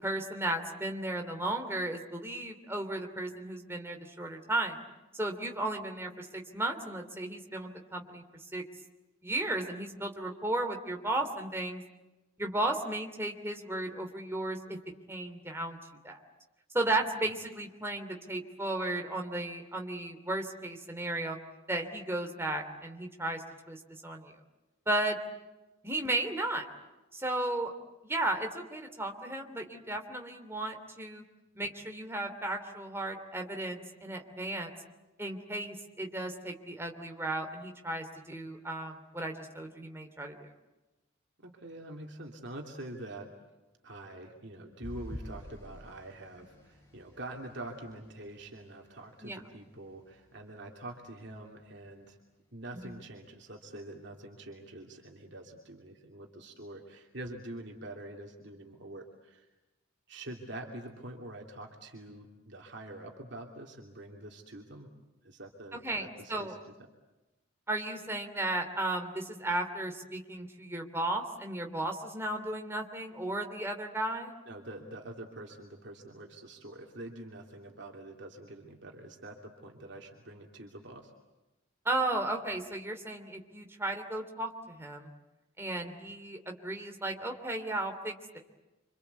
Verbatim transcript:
person that's been there the longer is believed over the person who's been there the shorter time. So if you've only been there for six months and let's say he's been with the company for six years and he's built a rapport with your boss and things, your boss may take his word over yours if it came down to that. So that's basically playing the tape forward on the on the worst case scenario that he goes back and he tries to twist this on you. But he may not. So, yeah, it's okay to talk to him, but you definitely want to make sure you have factual hard evidence in advance in case it does take the ugly route and he tries to do um, what I just told you he may try to do. Okay, yeah, that makes sense. Now let's say that I, you know, do what we've talked about. I have, you know, gotten the documentation, I've talked to the Yeah. people, and then I talk to him and nothing Mhm. changes. Let's say that nothing changes and he doesn't do anything with the store. He doesn't do any better, he doesn't do any more work. Should that be the point where I talk to the higher up about this and bring this to them? Is that the is that Okay, the space so to do that? are you saying that um, this is after speaking to your boss and your boss is now doing nothing or the other guy? No, the the other person, the person that works the store, if they do nothing about it, it doesn't get any better. Is that the point that I should bring it to the boss? Oh, okay. So you're saying if you try to go talk to him and he agrees, like, okay, yeah, I'll fix it.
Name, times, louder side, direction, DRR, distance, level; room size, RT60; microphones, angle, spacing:
voice 1, 0.0-4.8 5.1-8.2 8.5-8.6 9.2-11.8 12.4-14.8 15.1-15.8 16.0-16.2 16.7-21.4 21.7-24.3 24.9-25.2 25.8-26.7 27.1-27.7 28.0-31.2 31.6-34.7 35.2-40.5 49.2-49.4 52.7-52.9 65.7-66.5 67.7-74.3 81.8-85.1 85.6-88.4, right 2 dB, 10° right, 3 dB, 2.9 m, -34 dB
voice 2, 41.4-43.3 43.8-52.2 52.5-59.5 60.1-64.9 65.2-66.6 74.5-81.1, right 1 dB, 55° right, 1 dB, 2.9 m, -45 dB
sound 1, 44.8-49.5 50.1-50.3 50.7-50.8, left 1 dB, 15° left, 6.1 m, -48 dB
27.5 x 26.0 x 8.2 m, 1.1 s
head